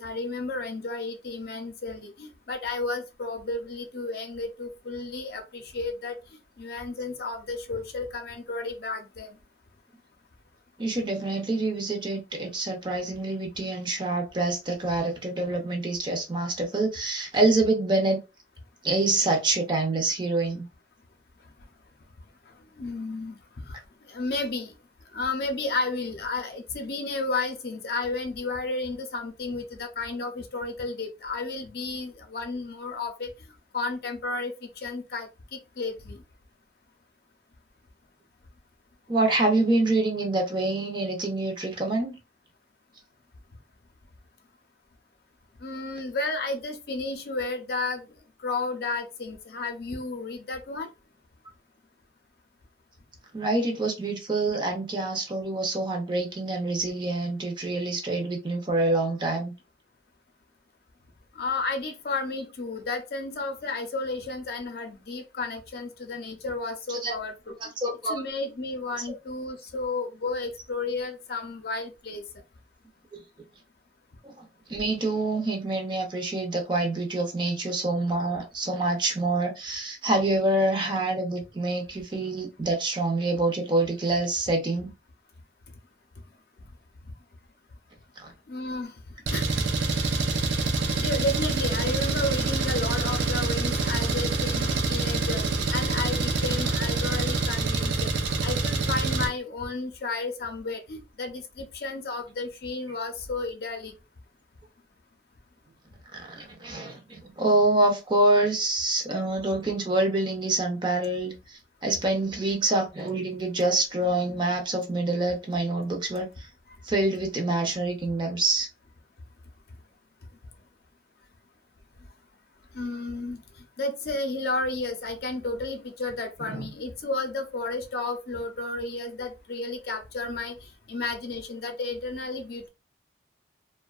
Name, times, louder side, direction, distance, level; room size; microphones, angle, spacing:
voice 1, 0.0-6.2 6.6-9.4 22.8-23.4 23.7-23.8 24.1-24.7 25.1-33.3 33.7-34.5 34.8-36.2 45.6-48.0 48.4-50.9 61.4-67.3 68.1-72.2 88.5-88.9 89.3-89.5 91.0-103.9 122.7-123.4 123.8-130.6 130.9-132.7, left 3 dB, 60° left, 0.5 m, -32 dB
voice 2, 10.8-18.2 18.8-20.7 39.1-42.1 53.3-59.5 66.9-67.1 67.6-68.2 69.0-69.1 73.1-73.2 74.2-74.4 74.7-84.9 88.2-88.3 95.7-95.8 106.1-116.5 116.8-118.7 126.4-126.7, right 2 dB, 25° right, 0.5 m, -26 dB
Engine, 89.3-99.3, right 3 dB, 80° right, 0.4 m, -26 dB
2.5 x 2.1 x 2.3 m
head